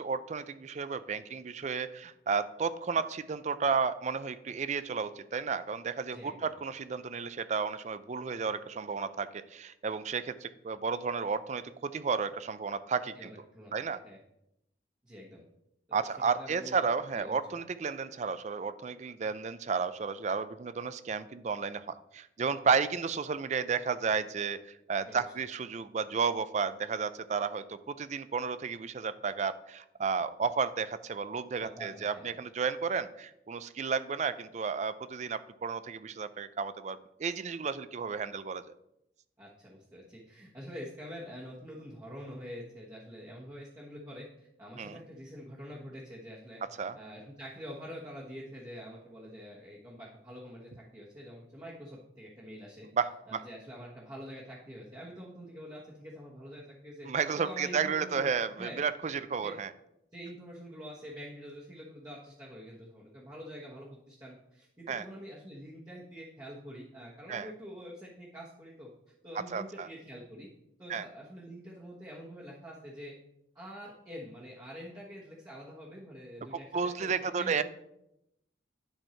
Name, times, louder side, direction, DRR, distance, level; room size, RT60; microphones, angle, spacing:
voice 1, 0.0-13.3 13.7-14.0 15.9-38.6 44.8-45.0 46.8-47.0 52.9-53.4 57.1-59.7 64.9-65.0 67.3-67.5 69.5-69.9 70.9-71.0 76.5-77.6, right 5 dB, 40° right, 14 dB, 0.4 m, -32 dB
voice 2, 6.1-6.5 13.1-14.2 15.0-15.4 15.9-16.8 17.1-17.4 25.0-25.2 31.6-32.3 39.4-52.9 53.3-57.1 57.3-58.3 58.6-58.8 59.4-59.6 60.1-68.9 69.2-70.5 70.8-73.1 73.5-77.6, equal, 20° right, -7 dB, 1.3 m, -46 dB
10.5 x 4.6 x 4.4 m, 0.82 s
head